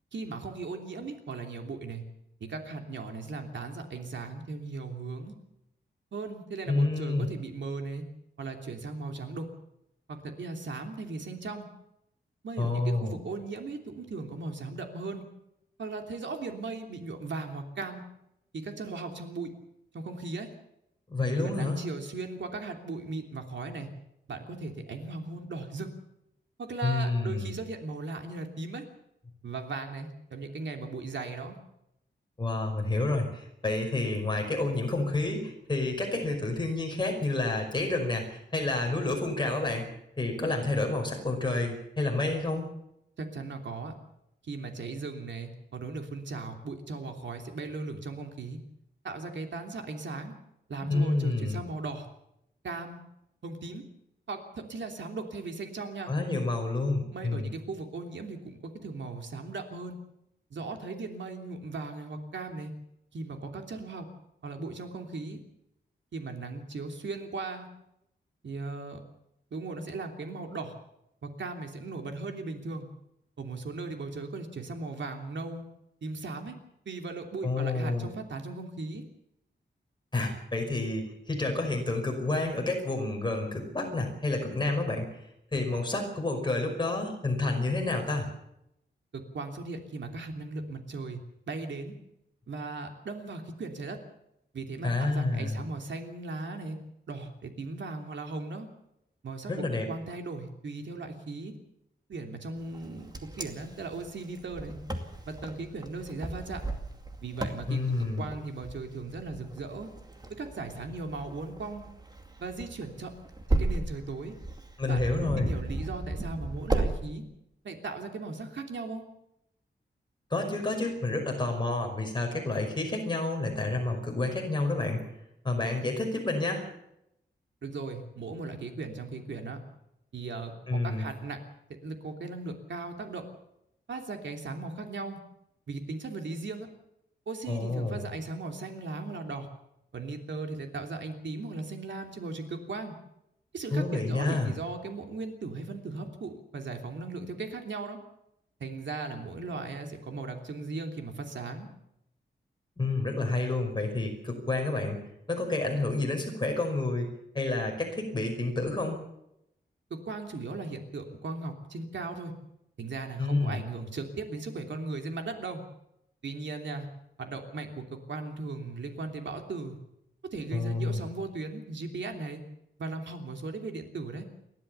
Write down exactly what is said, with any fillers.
Khi mà không khí ô nhiễm ấy, hoặc là nhiều bụi này, thì các hạt nhỏ này sẽ làm tán dạo ánh sáng theo nhiều hướng hơn, thế nên là bầu trời có thể Ừm, bị mờ này, hoặc là chuyển sang màu trắng đục, hoặc thậm chí là xám thay vì xanh trong. Mây ở những cái khu vực ồ, ô nhiễm ấy cũng thường có màu xám đậm hơn, hoặc là thấy rõ viền mây bị nhuộm vàng hoặc cam khi các chất hóa học trong bụi, trong không khí ấy. vậy Khi mà luôn hả? nắng chiều xuyên qua các hạt bụi mịn và khói này, bạn có thể thấy ánh hoàng hôn đỏ rực, hoặc là đôi khi Ừm, xuất hiện màu lạ như là tím ấy và vàng này trong những cái ngày mà bụi dày đó. wow, mình hiểu rồi. Vậy thì ngoài cái ô nhiễm không khí thì các cái hiện tượng thiên nhiên khác như là cháy rừng nè, hay là núi lửa phun trào các bạn, thì có làm thay đổi màu sắc bầu trời hay là mây không? Chắc chắn là có ạ. Khi mà cháy rừng này hoặc núi lửa phun trào, bụi tro và khói sẽ bay lơ lửng trong không khí, tạo ra cái tán xạ ánh sáng, làm cho bầu trời chuyển sang Ừm, màu đỏ, cam, hồng tím, hoặc thậm chí là xám đục thay vì xanh trong nha. quá nhiều màu luôn. Mây ở những Ừm, cái khu vực ô nhiễm thì cũng có cái thường màu xám đậm hơn, rõ thấy viền mây nhuộm vàng này hoặc cam này khi mà có các chất hóa học hoặc là bụi trong không khí. Khi mà nắng chiếu xuyên qua thì ờ, đúng rồi, nó sẽ làm cái màu đỏ và cam này sẽ nổi bật hơn như bình thường. Ở một số nơi thì bầu trời có thể chuyển sang màu vàng, nâu, tím xám ấy, tùy vào lượng bụi ồ. và loại hạt trong phát tán trong không khí. Vậy thì khi trời có hiện tượng cực quang ở các vùng gần cực Bắc nè, hay là cực Nam á bạn, thì màu sắc của bầu trời lúc đó hình thành như thế nào ta? Cực quang xuất hiện khi mà các hạt năng lượng mặt trời bay đến và đâm vào khí quyển trái đất. Vì thế mà tạo ra cái ánh À, sáng màu xanh lá này, đỏ để tím vàng hoặc là hồng đó. Màu sắc rất của là cực quang đẹp. thay đổi tùy theo loại khí quyển mà trong khí quyển đó, tức là oxy nitơ này, và tầng khí quyển nơi xảy ra va chạm. Vì vậy mà khi có cực Ừm, quang thì bầu trời thường rất là rực rỡ với các dải sáng nhiều màu uốn cong và di chuyển chậm trên cái nền trời tối. mình Bạn hiểu có muốn rồi. tìm hiểu lý do tại sao mà mỗi loại khí lại tạo ra cái màu sắc khác nhau không? Có chứ, có chứ, mình rất là tò mò vì sao các loại khí khác nhau lại tạo ra màu cực quang khác nhau đó bạn. Mà bạn giải thích giúp mình nhé. Được rồi, mỗi một loại khí quyển trong khí quyển á thì ờ, có các hạt Ừm, nặng sẽ có cái năng lượng cao tác động phát ra cái ánh sáng màu khác nhau vì tính chất vật lý riêng á. Oxy thì thường phát ra ồ, ánh sáng màu xanh lá hoặc là đỏ, còn nitơ thì lại tạo ra ánh tím hoặc là xanh lam trên bầu trời cực quang. Cái sự khác thú biệt vị rõ rệt thì nha. do cái mỗi nguyên tử hay phân tử hấp thụ và giải phóng năng lượng theo cách khác nhau đó. Thành ra là mỗi loại sẽ có màu đặc trưng riêng khi mà phát sáng. Ừm, rất là hay luôn. Vậy thì cực quang các bạn, nó có gây ảnh hưởng gì đến sức khỏe con người hay là các thiết bị điện tử không? Cực quang chủ yếu là hiện tượng quang học trên cao thôi, thành ra là không có ảnh Ừm, hưởng trực tiếp đến sức khỏe con người trên mặt đất đâu. Tuy nhiên nha, hoạt động mạnh của cực quang thường liên quan đến bão từ, có thể ồ, gây ra nhiễu sóng vô tuyến G P S này và làm hỏng một số thiết bị điện tử đấy.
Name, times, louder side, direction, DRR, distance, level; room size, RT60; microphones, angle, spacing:
voice 1, 0.1-2.0 2.4-5.4 6.1-8.1 8.4-9.5 10.1-11.7 12.4-15.2 15.8-18.0 18.5-19.5 19.9-20.5 21.4-23.9 24.3-25.9 26.6-28.9 29.4-31.6 43.2-44.0 44.4-48.6 49.0-50.3 50.7-52.1 52.6-53.0 53.4-53.8 54.3-56.1 57.1-60.0 60.5-62.7 63.1-64.1 64.4-65.4 66.1-67.7 68.4-69.0 69.5-70.7 71.2-72.9 73.4-75.6 76.0-76.6 76.8-79.1 89.1-91.2 91.5-92.0 92.5-94.0 94.5-96.8 97.1-98.7 99.2-99.5 99.9-101.5 102.1-104.8 105.3-106.6 107.2-109.9 110.3-111.8 112.4-113.1 113.5-114.3 114.9-117.2 117.6-119.0 127.6-129.6 130.1-131.4 131.8-133.3 133.9-135.2 135.7-136.7 137.3-139.5 139.9-143.0 143.5-148.0 148.6-151.7 159.9-162.3 162.8-165.6 166.2-166.9 167.2-169.8 170.3-172.4 172.8-174.2, right 3 dB, 90° right, 4 dB, 3.1 m, -37 dB
voice 2, 6.7-7.3 12.6-13.1 21.1-21.8 26.8-27.5 32.4-39.8 40.2-42.7 50.8-51.6 56.1-57.5 77.4-78.1 80.1-85.3 85.5-88.3 94.8-95.6 99.5-99.9 107.7-108.2 114.8-115.5 120.3-125.0 125.4-126.7 130.7-131.1 137.5-138.1 143.7-144.5 152.8-155.0 155.3-157.1 157.3-159.0 163.2-163.6 170.5-171.0, left 2 dB, 25° left, 2 dB, 5.4 m, -29 dB
Wind, 102.7-116.9, right 2 dB, 20° right, 2.4 m, -35 dB
29.5 x 12.5 x 7.0 m, 0.81 s
wide cardioid pair, 150°, 18 cm